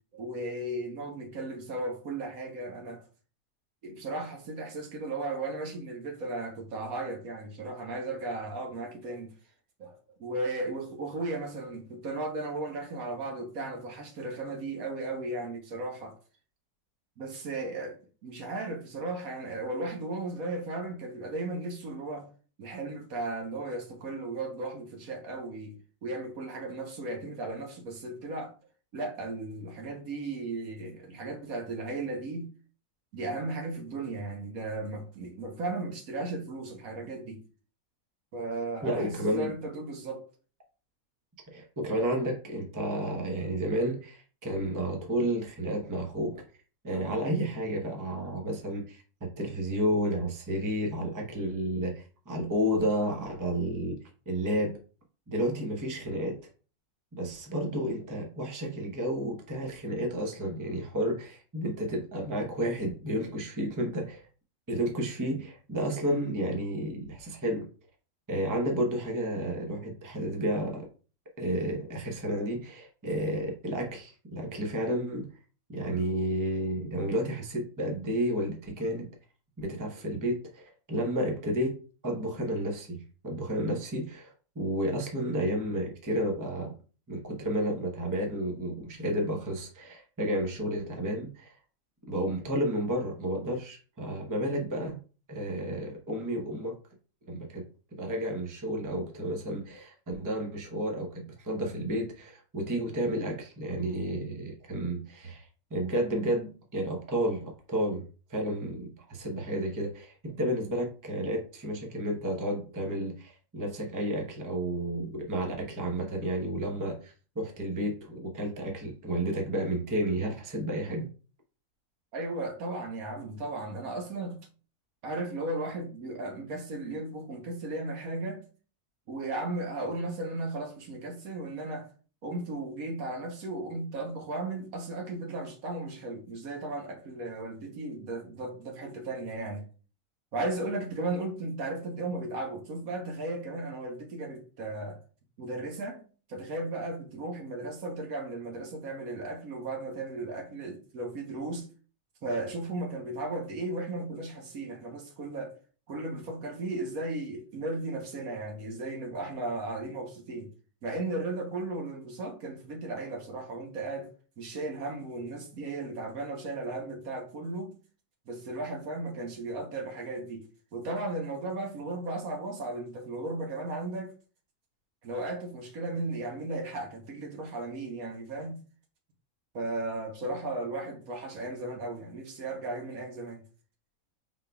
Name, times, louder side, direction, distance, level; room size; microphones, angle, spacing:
voice 1, 0.1-3.0 3.8-9.3 9.8-16.1 17.2-22.3 22.6-25.8 26.0-28.5 28.9-32.5 33.1-37.4 38.3-40.2 122.1-124.4 125.0-128.4 129.1-131.9 132.2-139.6 140.3-145.0 145.4-146.0 146.3-151.7 152.2-155.6 155.9-160.5 160.8-167.7 168.3-170.5 170.7-174.1 175.0-178.6 179.5-183.4, right 2 dB, 75° right, 1.5 m, -35 dB
voice 2, 38.8-39.5 41.5-46.4 46.8-54.0 54.3-54.7 55.3-56.4 57.1-64.3 64.7-67.7 68.3-70.8 71.4-75.3 75.7-79.1 79.6-81.8 82.0-86.7 87.1-91.6 92.1-95.0 95.3-96.8 97.3-97.6 98.0-108.0 108.3-121.1, equal, 20° right, 0.7 m, -31 dB
5.1 x 3.9 x 2.3 m
omnidirectional pair, 1.5 m